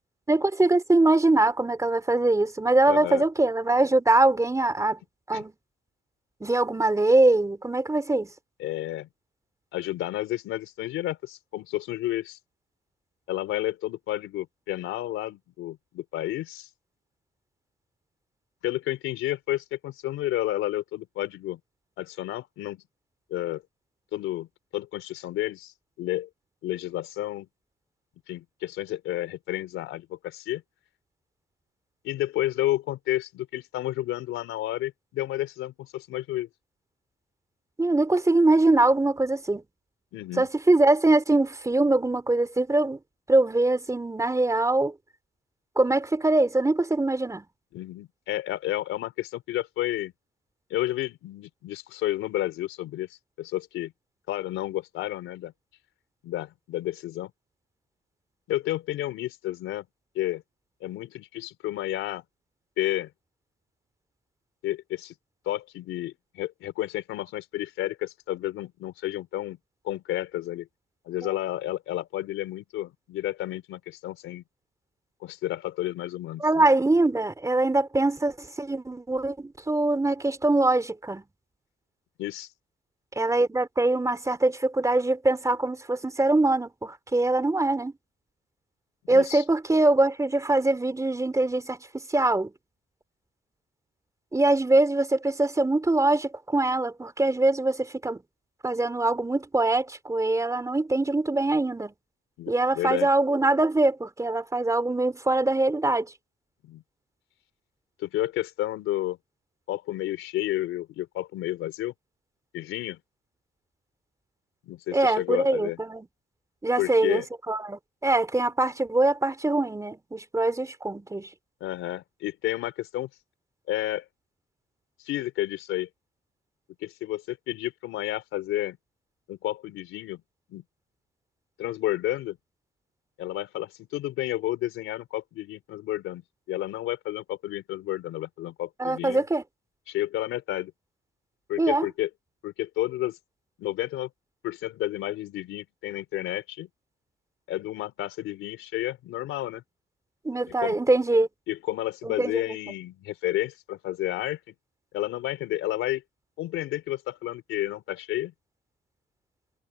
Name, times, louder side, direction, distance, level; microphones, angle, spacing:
voice 1, 0.3-5.0 5.3-5.5 6.4-8.3 37.8-39.6 40.4-43.0 43.3-44.9 45.8-47.5 76.4-81.2 83.1-87.9 89.1-91.8 92.1-92.5 94.3-98.2 98.6-101.9 102.5-106.1 114.9-116.1 116.6-121.3 138.8-139.4 141.6-141.9 150.2-151.3 152.0-152.4, right 2 dB, 15° right, 3.0 m, -23 dB
voice 2, 2.9-3.2 5.3-5.4 8.6-9.1 9.7-12.4 13.3-16.7 18.6-21.6 22.0-22.8 23.3-23.6 24.1-26.3 26.6-27.5 28.3-30.6 32.0-36.5 40.1-40.5 47.7-50.1 50.7-53.9 54.3-55.5 56.2-57.3 58.5-59.9 60.2-60.4 60.8-62.2 62.8-63.1 64.6-65.1 65.5-69.6 69.8-70.7 71.0-74.4 75.2-76.7 82.2-82.5 89.1-89.4 102.4-103.1 106.6-106.8 108.0-109.2 109.7-111.9 112.5-113.0 114.6-115.8 116.8-117.3 121.6-123.1 123.7-124.1 125.0-125.9 126.8-128.8 129.3-130.2 130.5-130.6 131.6-132.4 133.2-139.2 139.9-140.7 141.5-142.1 142.4-143.2 143.6-144.1 144.4-146.7 147.5-149.6 150.5-150.8 151.5-154.5 154.9-156.0 156.4-158.3, left 14 dB, 90° left, 3.7 m, -31 dB
cardioid pair, 90°, 20 cm